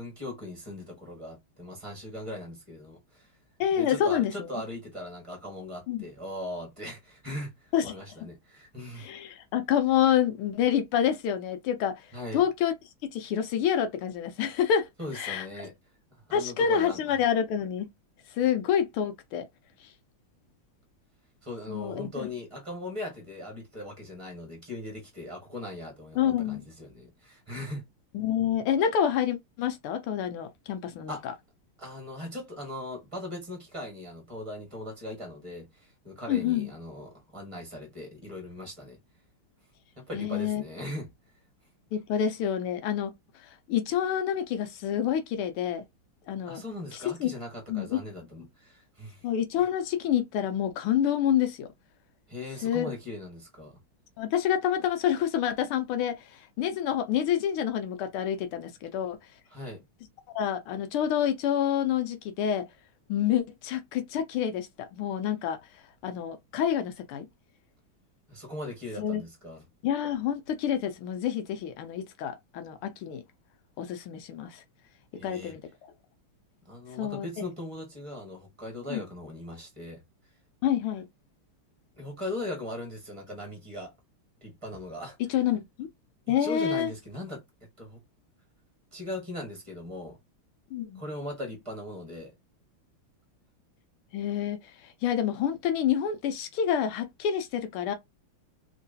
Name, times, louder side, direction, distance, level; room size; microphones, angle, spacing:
voice 1, 0.0-3.3 3.7-9.1 12.1-12.4 15.0-15.7 16.3-17.0 21.4-27.8 31.1-31.2 31.8-39.0 40.0-41.1 46.5-49.3 52.3-53.8 59.5-59.8 68.3-69.6 75.1-75.5 76.6-80.0 82.0-83.9 84.4-85.2 86.3-87.4 87.8-88.0 88.9-90.2 91.0-92.3, left 1 dB, 15° right, 1.4 m, -39 dB
voice 2, 3.6-4.3 5.9-6.0 7.7-8.0 9.0-12.7 13.1-14.9 15.1-15.5 16.3-17.9 18.3-19.4 19.8-19.9 21.7-22.3 26.1-26.6 28.1-31.3 36.3-36.7 40.1-40.6 41.9-45.8 46.3-46.6 46.9-47.3 47.7-48.0 49.2-51.7 52.6-52.9 54.2-59.2 60.3-62.7 63.1-65.6 66.0-67.3 69.0-69.2 69.8-73.2 73.8-74.6 75.2-75.9 77.0-77.4 78.9-79.0 80.6-81.1 85.3-85.9 86.3-86.9 90.7-91.0 94.1-97.9, left 9 dB, 80° left, 1.5 m, -28 dB
3.7 x 3.0 x 2.7 m
omnidirectional pair, 2.4 m